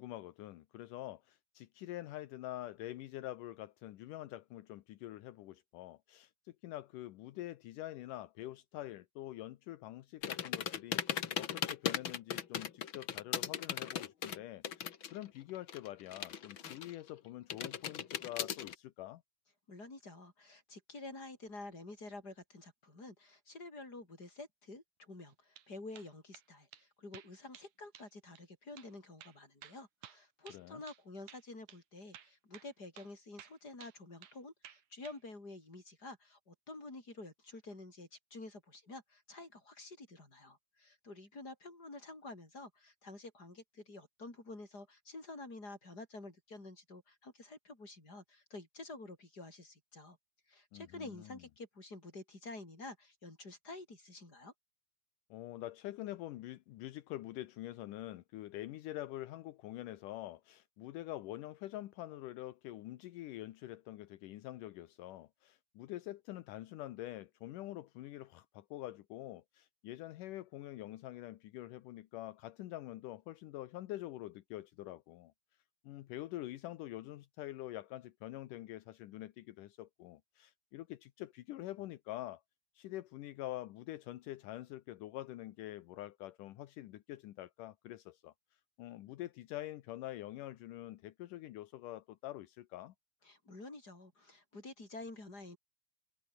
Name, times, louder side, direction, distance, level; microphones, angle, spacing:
voice 1, 0.0-19.2 30.5-30.8 50.7-51.4 55.3-75.3 75.8-82.4 82.8-88.3 88.8-92.9, left 15 dB, 75° left, 2.4 m, -46 dB
sound 1, 10.2-15.2 15.5-17.1 17.5-18.7, left 8 dB, 50° left, 1.6 m, -38 dB
voice 2, 19.7-50.2 50.5-54.5 93.2-95.6, left 2 dB, 25° left, 7.2 m, -50 dB
sound 2, 25.3-25.7 25.9-26.5 26.7-26.8 27.1-27.7 27.9-28.1 28.4-28.5 28.8-28.9 29.2-31.0 31.3-31.4 31.7-31.8 32.1-33.1 33.4-34.4 34.6-35.2, right 11 dB, 65° right, 2.9 m, -55 dB
omnidirectional pair, 3.9 m